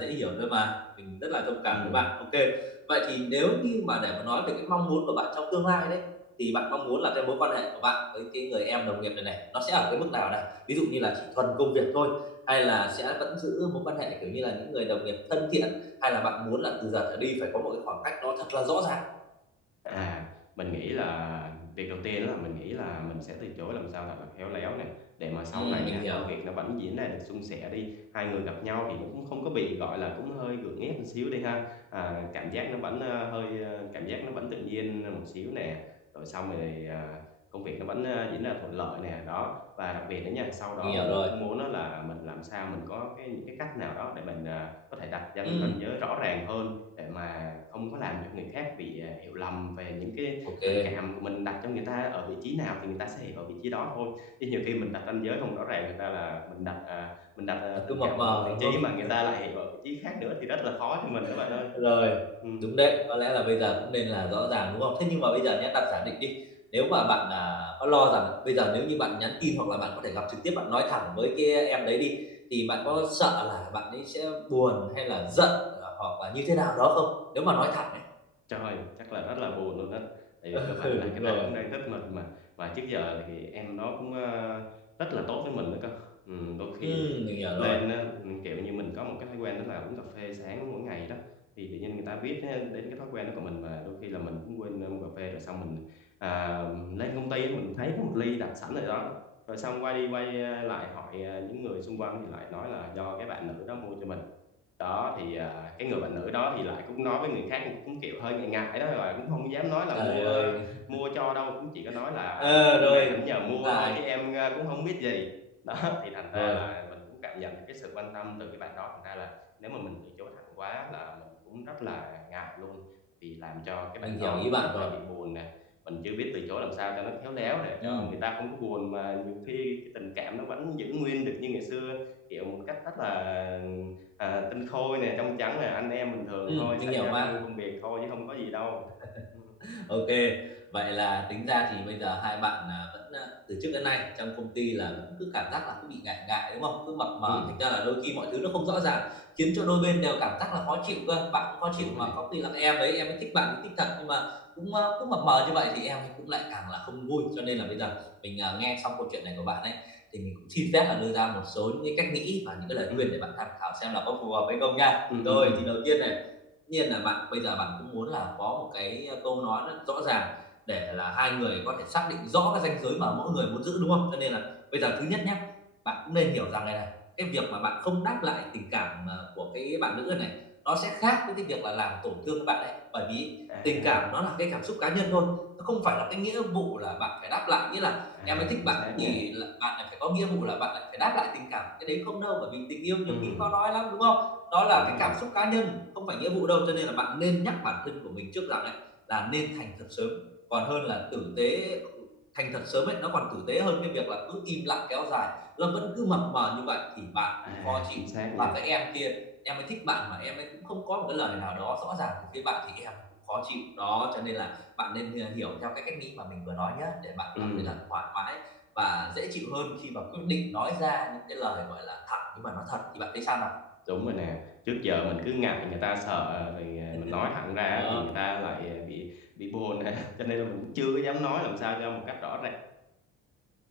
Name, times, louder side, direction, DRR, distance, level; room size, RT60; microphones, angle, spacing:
voice 1, 0.0-6.0 6.4-12.1 12.5-15.7 16.0-19.0 25.5-26.3 40.8-41.3 45.4-45.8 50.6-50.9 57.9-58.7 61.2-62.2 62.6-66.3 66.7-78.0 80.5-81.5 86.8-87.8 109.9-110.6 111.9-112.0 112.4-113.2 113.5-114.0 116.3-116.6 124.0-124.9 127.8-128.1 136.5-137.4 139.6-154.3 154.6-157.9 158.2-166.2 166.7-170.3 170.7-174.4 174.7-175.4 175.9-176.9 177.2-180.3 180.7-183.3 183.6-185.3 185.6-194.3 194.5-198.7 199.1-200.2 200.5-202.1 202.3-208.0 208.4-209.1 209.4-212.9 213.3-214.5 214.8-217.3 217.6-223.5 227.7-228.0, left 1 dB, 10° left, 0 dB, 2.0 m, -29 dB
voice 2, 1.7-2.0 19.8-20.2 20.6-24.9 25.2-35.8 36.1-37.2 37.5-39.5 39.8-46.7 47.0-57.1 57.4-61.7 62.4-62.7 72.8-72.9 78.5-80.0 80.4-84.6 85.0-87.2 87.6-91.2 91.6-99.1 99.5-104.2 104.8-110.6 110.9-115.2 115.6-119.3 119.6-122.8 123.2-125.5 125.9-132.0 132.3-133.9 134.2-138.8 139.3-139.5 147.3-147.5 151.8-152.1 162.9-163.1 165.1-165.6 183.5-183.9 188.2-189.1 193.1-193.5 194.7-195.1 207.4-208.5 217.3-217.8 223.9-232.5, left 6 dB, 75° left, 3 dB, 1.0 m, -34 dB
7.9 x 7.4 x 2.2 m, 0.86 s
hypercardioid pair, 50°, 38 cm